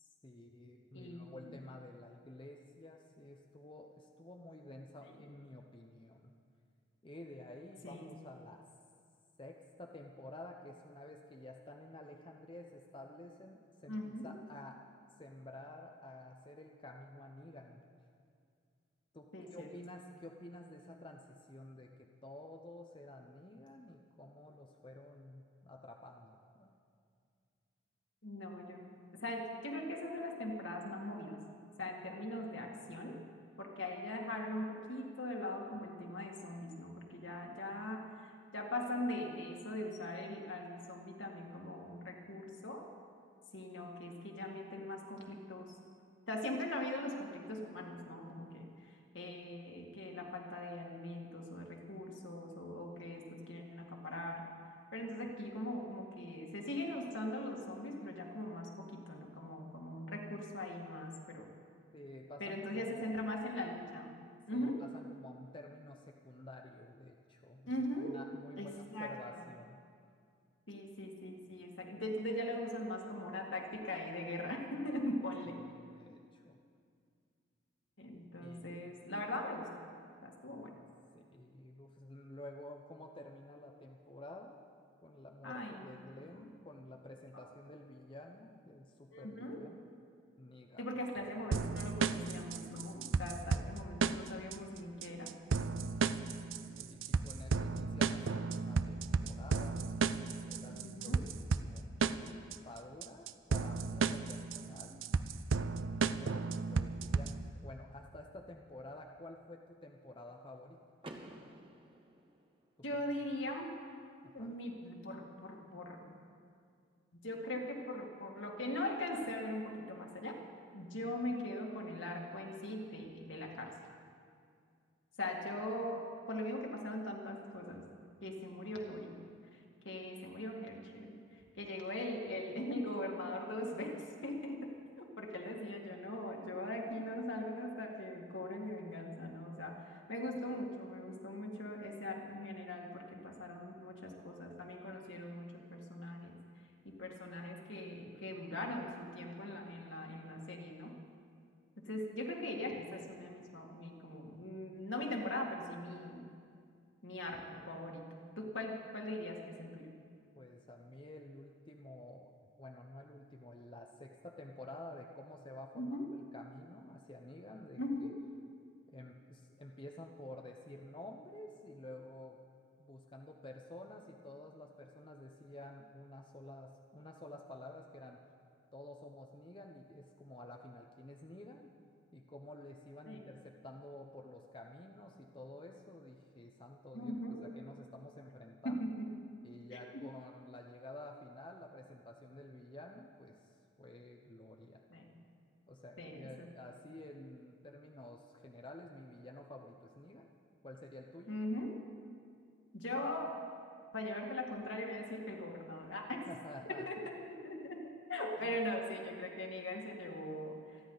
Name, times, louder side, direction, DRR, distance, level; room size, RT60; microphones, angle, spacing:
voice 1, 0.0-6.3 7.0-8.6 9.4-14.8 15.2-17.8 19.1-21.9 22.2-26.7 61.9-63.0 64.5-67.7 68.0-69.8 75.6-76.6 78.4-78.8 81.1-84.7 85.0-89.9 90.4-90.8 96.8-99.8 100.4-105.1 106.0-110.8 112.9-113.0 113.4-113.5 114.2-114.6 160.4-162.3 162.6-168.1 168.9-172.4 172.8-178.2 178.7-181.7 182.1-187.1 187.4-188.8 189.4-193.5 193.8-194.8 195.7-200.3 200.6-201.4 206.3-206.9 208.4-208.6, left 1 dB, 25° left, 2 dB, 0.7 m, -51 dB
voice 2, 0.9-1.4 5.0-5.1 7.8-8.1 13.9-14.3 19.3-19.7 28.2-28.8 29.2-31.4 31.8-33.2 33.6-42.8 43.5-45.7 46.3-48.9 49.1-54.4 54.9-61.5 62.4-64.1 64.5-64.8 67.7-68.1 68.6-69.1 70.7-75.6 78.0-79.8 80.2-80.8 85.4-86.5 89.1-89.6 90.8-95.3 100.7-101.2 112.8-113.7 114.3-116.2 117.2-120.4 120.7-123.7 125.2-127.8 128.2-129.2 129.5-129.6 129.8-134.7 135.0-146.4 146.8-150.9 151.8-156.3 157.0-159.9 165.8-166.0 167.8-168.1 183.1-183.2 186.9-187.5 188.6-189.1 189.7-190.0 194.9-195.2 196.0-196.5 201.3-201.8 202.7-203.3 203.9-206.3 206.9-207.8 208.1-210.8, left 1 dB, 75° left, 1 dB, 2.1 m, -41 dB
sound 1, 91.5-107.5, right 4 dB, 85° right, 0.5 m, -34 dB
Car / Door, 111.0-112.9, right 1 dB, 25° right, 1.1 m, -52 dB
27.0 x 10.5 x 4.0 m, 2.2 s
head